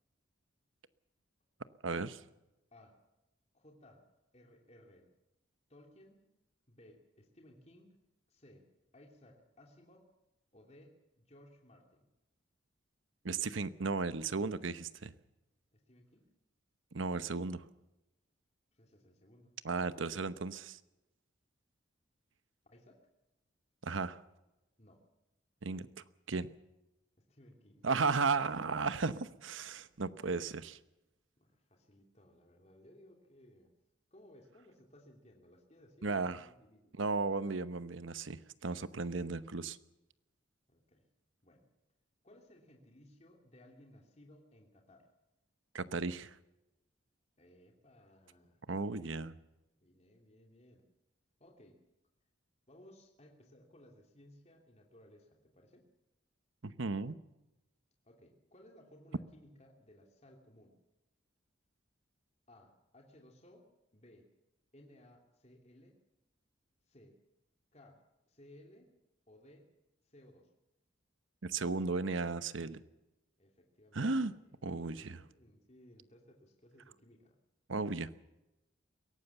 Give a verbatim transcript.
A ver. A. J R R. Tolkien. B. Stephen King. C. Isaac Asimov. O D. George Martin. Stephen, no, el segundo que dijiste. ¿Stephen King? No, el segundo. Pues ese es el segundo. Ah, el tercero entonces. ¿Isaac? Ajá. No. Venga, tú. ¿Quién? Stephen King. ¡Ah! No puede ser. Facilito, la verdad. Yo digo que. ¿Cómo ves? ¿Cómo se está sintiendo? ¿Las quieres decir o las Ah, divides? no, van bien, van bien, así. Estamos aprendiendo incluso. Ok. Bueno. ¿Cuál es el gentilicio de alguien nacido en Qatar? Catarí. Epa. Oh, yeah. Bien, bien, bien. Ok. Vamos a empezar con las de ciencia y naturaleza, ¿te parece? Ujú. Ok. ¿Cuál es la fórmula química de la sal común? A, H dos O. B, NaCl. C, KCl. O D, C O dos. El segundo, NaCl. Efectivamente. ¡Ah! Oh, yeah. Bien, sí, entraste a tus clases de química. Oh, yeah.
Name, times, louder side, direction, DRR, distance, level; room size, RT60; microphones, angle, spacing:
voice 1, 1.8-2.2 13.2-15.1 16.9-17.6 19.6-20.8 23.8-24.2 25.6-25.9 26.3-26.5 27.8-30.8 36.0-36.4 37.0-39.8 45.7-46.4 48.7-49.4 56.6-57.2 71.4-72.8 73.9-74.3 74.6-75.2 77.7-78.1, right 4 dB, 80° right, 13 dB, 0.9 m, -35 dB
voice 2, 3.5-4.0 4.3-5.1 5.7-6.2 6.7-8.0 8.3-10.1 10.5-12.1 15.7-16.3 18.7-19.5 22.6-23.0 24.8-25.0 27.2-27.9 31.4-33.7 34.1-37.0 40.7-41.1 41.4-41.7 42.2-45.1 47.4-48.6 49.8-50.9 51.4-51.8 52.7-55.9 58.0-60.8 62.5-63.7 63.9-64.3 64.7-66.0 66.9-67.2 67.7-68.9 69.3-69.7 70.0-70.5 73.4-74.5 74.8-77.4, left 1 dB, 35° left, 1 dB, 2.7 m, -60 dB
22.5 x 17.5 x 7.1 m, 0.97 s
head